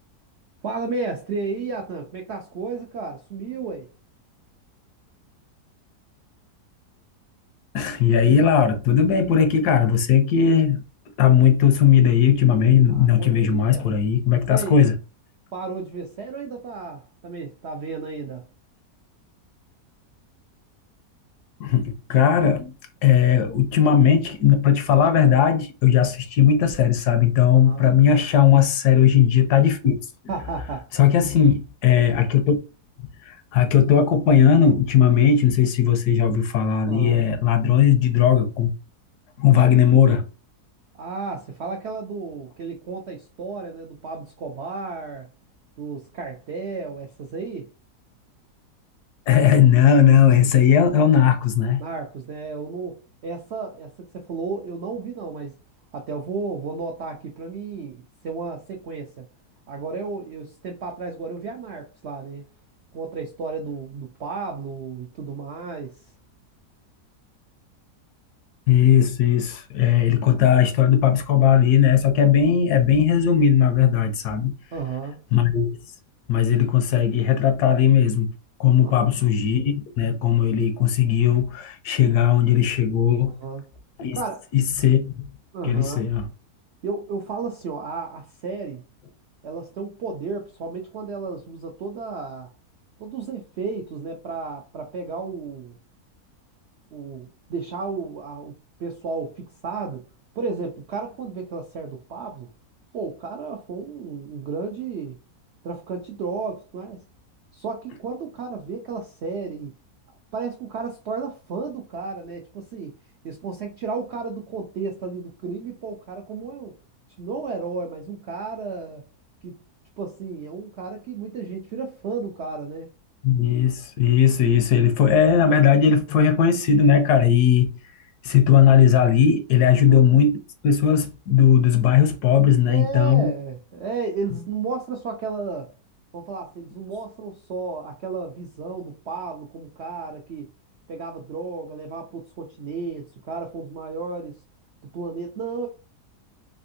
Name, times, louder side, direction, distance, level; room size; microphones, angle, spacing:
voice 1, 0.6-3.9 12.9-13.9 14.4-14.8 15.5-18.5 27.5-27.9 30.3-30.8 36.8-37.2 41.0-45.3 45.8-47.7 51.8-55.5 55.9-59.3 59.7-62.4 62.9-66.0 74.7-75.2 78.8-79.1 83.2-83.7 84.1-84.5 85.5-86.1 86.8-88.8 89.4-92.5 93.0-95.8 96.9-98.5 98.8-100.0 100.4-102.5 102.9-105.2 105.6-107.0 107.5-109.7 110.3-112.9 113.2-116.8 117.2-119.0 119.4-119.5 120.0-122.9 129.9-130.0 132.7-135.7 136.1-140.5 140.9-144.4 144.9-145.7, right 4 dB, 75° right, 0.6 m, -33 dB
voice 2, 7.7-10.8 11.2-15.0 21.6-22.7 23.0-30.0 31.0-32.6 33.3-38.7 39.4-40.2 49.3-51.8 68.7-74.5 75.3-75.7 76.3-78.3 78.6-83.4 84.0-84.2 84.5-85.2 85.6-86.3 123.2-127.7 128.2-130.4 130.6-133.3, left 8 dB, 80° left, 1.2 m, -17 dB
3.3 x 2.5 x 2.6 m
omnidirectional pair, 1.7 m